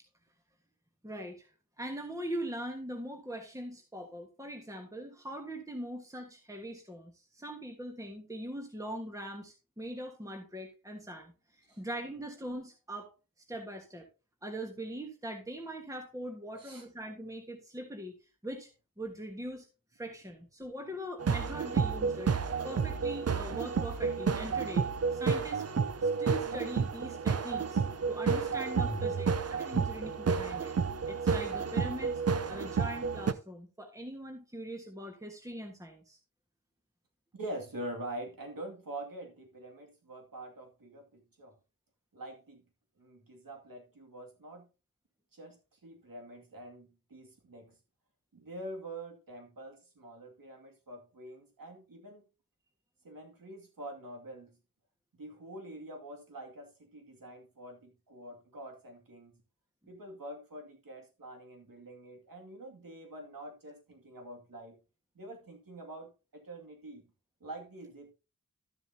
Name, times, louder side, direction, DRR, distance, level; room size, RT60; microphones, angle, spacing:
voice 1, 1.0-1.5 1.8-13.1 13.5-14.1 14.4-18.1 18.4-18.7 19.0-19.6 19.9-22.3 22.6-24.8 25.1-25.6 26.0-27.8 28.1-30.7 31.1-32.2 32.5-36.2, right 1 dB, 10° right, 3 dB, 1.4 m, -41 dB
voice 2, 16.5-16.9 28.8-29.3 37.3-41.5 42.1-42.6 43.0-44.7 45.3-47.8 48.3-52.2 53.0-54.6 55.2-59.4 59.9-64.8 65.2-67.1 67.4-68.1, right 1 dB, 75° right, 1 dB, 2.3 m, -45 dB
sound 1, 21.2-33.3, right 5 dB, 45° right, 0.6 m, -31 dB
12.5 x 7.0 x 2.8 m, 0.31 s
wide cardioid pair, 70°, 34 cm